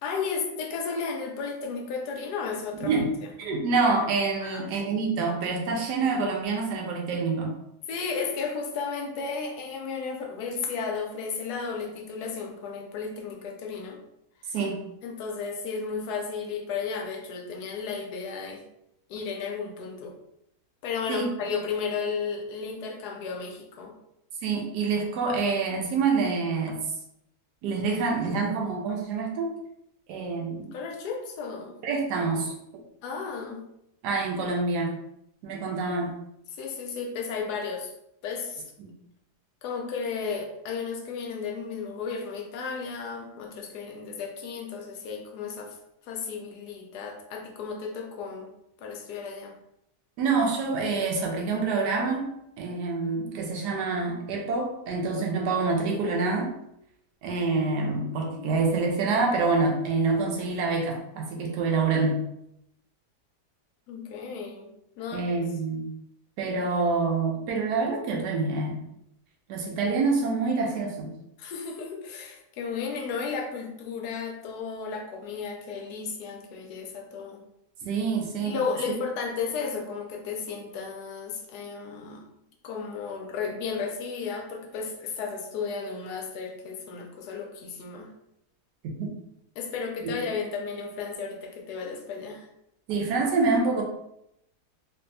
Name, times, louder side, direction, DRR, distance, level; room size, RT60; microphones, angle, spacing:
voice 1, 0.0-3.0 4.4-4.6 7.9-14.0 15.0-18.6 19.1-20.2 20.8-23.9 30.7-31.8 33.0-33.6 36.6-37.9 38.2-38.6 39.6-45.8 46.1-48.5 48.8-49.5 58.4-58.6 63.9-64.7 65.0-65.3 71.4-77.4 78.5-82.3 82.6-88.1 89.6-92.5, left 5 dB, 75° left, 3 dB, 1.1 m, -34 dB
voice 2, 2.7-3.1 3.4-7.5 14.5-14.8 21.1-21.3 24.4-26.8 27.6-29.5 30.1-30.7 31.8-32.5 34.0-35.0 35.4-36.2 38.8-38.9 50.2-52.3 52.6-56.5 57.2-62.2 65.1-65.9 66.4-68.8 69.5-71.1 77.8-78.6 78.9-79.0 88.8-89.1 90.0-90.1 92.9-93.8, right 4 dB, 85° right, 1 dB, 1.3 m, -26 dB
3.4 x 2.6 x 2.6 m, 0.79 s
omnidirectional pair, 1.7 m